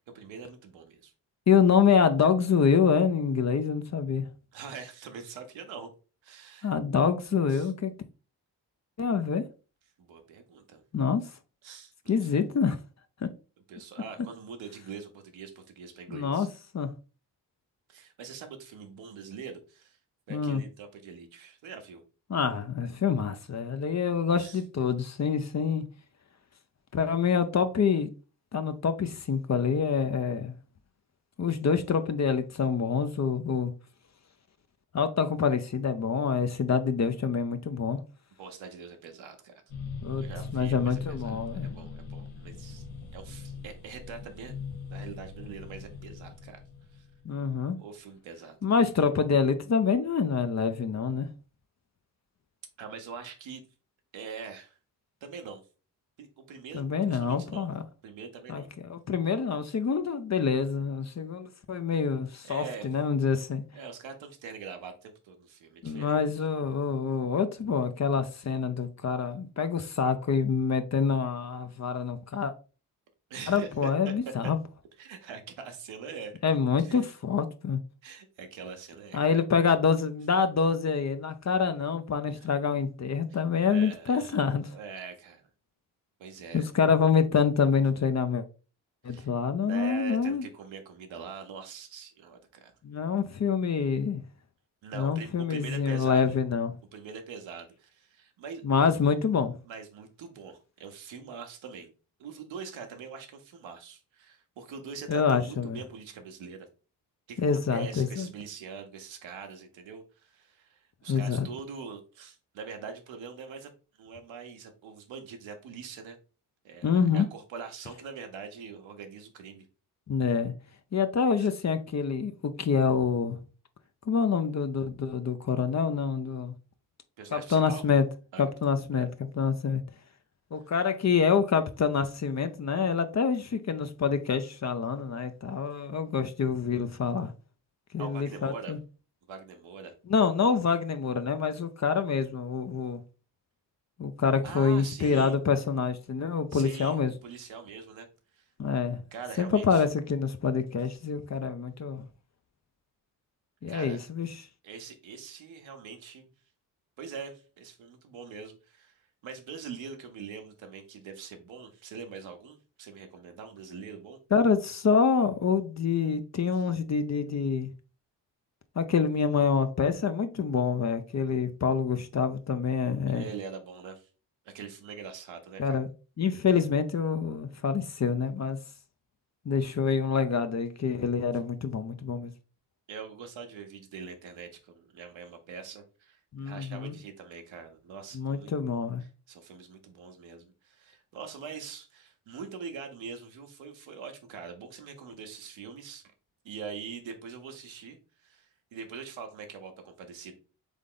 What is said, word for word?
O primeiro é muito bom mesmo. E o nome é A Dog's Will, é? Em inglês, eu não sabia. Ah, é? Também não sabia, não. A Dog's Will, o que que tem a ver? Boa pergunta. Nossa, esquisito, né? O pessoal, ah, quando muda de inglês para português, português para inglês. Nossa. Mas você sabe outro filme bom brasileiro? Foi aquele Hum. Tropa de Elite. Você já viu? Ah, é filmaço, velho. Ali eu gosto de todos, sem, sem... Pra mim, é o top... Tá no top cinco ali, é... é- Os dois Tropa de Elite são bons, o, o Auto da Compadecida é bom, a Cidade de Deus também é muito bom. Bom, Cidade de Deus é pesado, cara. Eu já Putz, mas vi, é mas é muito pesado. bom, É velho. bom, é bom. Mas é um, fi- é, é- retrata bem a realidade brasileira, mas é pesado, cara. Uhum. O filme pesado. Mas Tropa de Elite também não é, não é leve não, né? Ah, mas eu acho que é. Também não. O primeiro, Também não, principalmente, pô. não. O primeiro também não. Aqui- O primeiro não, o segundo, beleza. O segundo foi meio soft, É, né? Vamos dizer assim. é, os caras estão de terno e gravata o tempo todo no filme, é Mas diferente. o, o, o outro, pô, aquela cena do cara pega o saco e metendo a vara no cara, cara, pô, é bizarro, pô. Aquela cena é. É muito forte, pô. Aquela cena é, Aí ele cara. pega a doze, dá a doze aí, na cara não, pra não estragar o enterro, também é muito pesado. É, é, cara. Pois é. Os caras vomitando também no treinamento lá, não, não, É, tendo que não, comer a comida lá, nossa senhora, cara. não é um filme, Não, não o, é um prim- o primeiro é filmezinho pesado. leve, não. O primeiro é pesado. Mas, Mas muito bom. mas muito bom. É um filmaço também. O dois, cara, também eu acho que é um filmaço. Porque o dois Eu retrata acho muito bem a também. política brasileira. O que que Exato, acontece com esses exato, milicianos, com esses caras, entendeu? Os caras exato. todo. Na verdade, o problema não é mais, a- não é mais a- os bandidos, é a polícia, né? É, na- é a Uhum. corporação que, na verdade, organiza o crime. Né? E até hoje, assim, aquele, o que é o, como é o nome do, do, do, do coronel? Não, do O personagem Capitão principal? Nascimento. Ah, Capitão Capitão Nascimento, Nascimento. Capitão Nascimento. O cara que é o Capitão Nascimento, né? Ele até hoje fica nos podcasts falando, né, e tal. Eu, eu gosto de ouvi-lo falar. Que Ah, o ele de Wagner Moura. fato. Wagner Moura. Não, não o Wagner Moura, né? Mas o cara mesmo, o, o, o cara que foi Ah, inspirado sim. o personagem, entendeu? O policial Sim, o mesmo. policial mesmo, né? É, Cara, sempre realmente. aparece aqui nos podcasts e o cara é muito. E é Cara, isso, bicho. esse, esse realmente. Pois é, esse foi muito bom mesmo. Mas brasileiro que eu me lembro também que deve ser bom. Você lembra mais algum? Pra você me recomendar um brasileiro bom? Cara, só o de. Tem uns de, de, de... Aquele Minha Mãe é uma Peça é muito bom, velho. Aquele Paulo Gustavo também é, é- Ele era bom, né? Aquele filme é engraçado, né, cara? Cara, infelizmente o- faleceu, né? Mas deixou aí um legado aí que ele era muito bom, muito bom mesmo. Eu gostava de ver vídeos dele na internet com Minha Mãe é uma Peça. Rachava de Uhum. rir também, cara. Nossa, muito, Muito bom, velho. são filmes muito bons mesmo. Nossa, mas muito obrigado mesmo, viu? Foi, foi ótimo, cara. Bom que você me recomendou esses filmes. E aí depois eu vou assistir. E depois eu te falo como é que é a Volta Compadecida.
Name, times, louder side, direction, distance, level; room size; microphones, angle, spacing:
voice 1, 0.1-1.1 4.5-5.9 6.2-6.7 7.5-7.7 10.0-10.8 11.6-12.4 13.7-16.5 17.9-20.0 20.3-22.0 24.4-24.6 38.4-39.5 40.2-42.8 43.1-44.5 44.9-46.6 46.9-47.1 47.8-48.6 52.8-53.6 54.1-54.8 55.2-55.6 56.2-57.7 58.0-58.7 62.4-62.9 63.7-66.2 73.3-74.1 75.0-76.3 76.8-77.0 78.0-79.4 82.3-82.9 83.3-84.3 84.6-85.4 86.2-86.7 89.1-89.3 89.6-92.7 94.8-96.2 96.9-98.6 99.7-101.9 102.2-106.7 107.3-113.7 114.0-116.2 116.6-119.7 121.4-121.5 127.2-127.8 128.3-129.1 138.0-138.7 139.3-139.9 144.4-145.4 146.5-148.1 148.3-148.5 149.1-149.8 153.7-154.0 154.6-156.3 157.0-164.2 166.5-166.7 173.1-174.1 174.4-175.9 182.9-188.5 189.0-196.1 196.4-200.4, right 6 dB, 75° right, 1.0 m, -43 dB
voice 2, 1.5-4.2 6.6-7.9 9.0-9.4 10.9-11.2 12.1-12.8 13.2-13.3 16.1-16.5 16.7-16.9 20.3-20.6 22.3-25.8 26.9-28.1 28.5-30.5 31.4-33.7 34.9-38.0 40.0-40.3 40.5-41.7 47.2-47.8 48.6-51.3 56.7-57.8 58.5-58.6 58.9-63.6 65.8-72.5 73.5-74.6 76.4-77.8 79.1-84.7 86.5-88.4 89.0-90.4 92.8-94.2 94.9-96.7 98.6-99.5 105.1-105.8 107.4-108.3 111.1-111.5 116.8-117.3 120.1-120.5 120.9-123.4 124.1-126.5 127.3-128.0 128.4-129.8 130.5-137.3 137.9-138.8 140.1-143.0 144.0-147.1 148.6-149.0 149.4-152.1 153.6-154.3 164.3-167.7 168.8-173.3 175.6-175.9 176.2-178.6 179.5-182.3 186.3-186.9 188.1-189.0, left 6 dB, 35° left, 0.6 m, -26 dB
sound 1, 39.7-47.8, left 5 dB, 75° left, 1.1 m, -41 dB
3.7 x 3.5 x 3.8 m
supercardioid pair, 45°, 47 cm